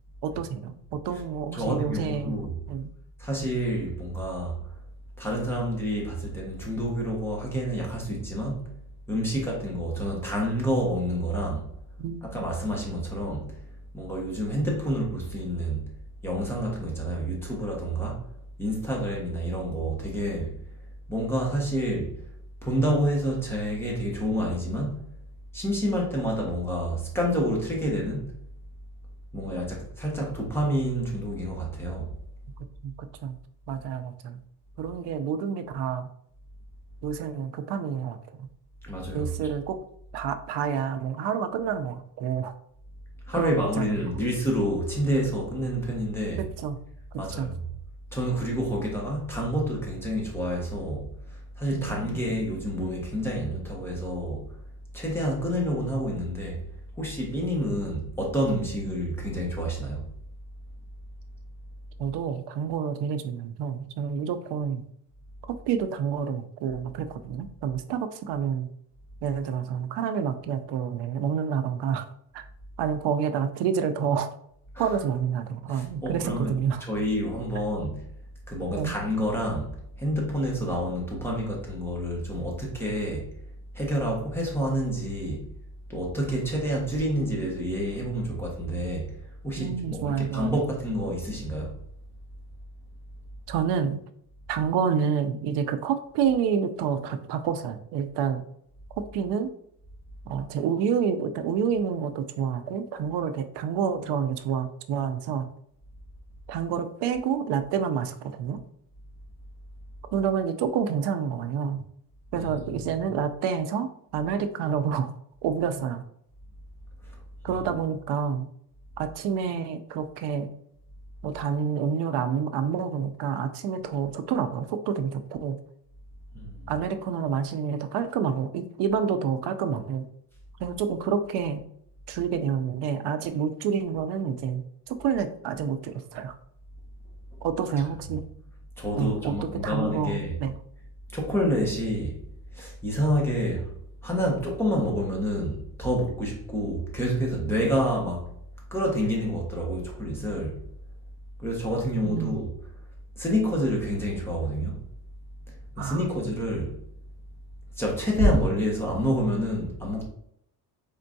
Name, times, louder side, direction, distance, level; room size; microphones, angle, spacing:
voice 1, 0.2-2.4 2.7-2.9 12.0-12.5 32.8-33.4 33.7-34.4 34.8-36.0 37.0-38.5 39.1-39.8 40.1-42.5 43.3-44.1 46.6-46.8 47.3-47.5 51.7-52.2 62.0-64.9 65.7-68.7 69.2-72.0 72.3-72.4 72.8-74.3 74.8-76.8 78.7-79.0 89.6-90.7 93.5-94.0 94.5-98.4 99.0-99.5 100.3-105.5 106.5-108.6 110.1-111.8 112.3-115.1 115.4-116.1 117.4-118.5 119.0-120.5 121.2-125.6 126.7-130.1 130.6-131.6 132.1-136.3 137.4-138.2 139.0-140.5 152.0-152.4 155.8-156.1, right 7 dB, 85° right, 0.6 m, -28 dB
voice 2, 1.5-2.5 3.2-4.6 5.2-8.8 9.1-11.7 12.2-13.6 13.9-15.9 16.2-18.3 18.6-20.5 21.1-22.1 22.6-25.1 25.5-28.4 29.3-32.1 38.8-39.5 43.3-46.5 47.2-47.7 48.1-54.4 54.9-56.6 57.0-60.0 62.0-62.1 74.7-75.0 75.7-78.0 78.5-79.7 80.0-83.3 83.7-85.5 85.9-89.1 89.4-91.8 112.4-112.9 117.5-117.6 126.3-126.7 137.8-137.9 138.8-140.4 141.1-142.2 142.5-143.7 144.0-148.3 148.7-150.6 151.4-152.5 153.2-154.8 155.8-156.7 157.8-160.1, equal, 5° left, 1.3 m, -28 dB
4.4 x 3.6 x 2.7 m
cardioid pair, 125°, 40 cm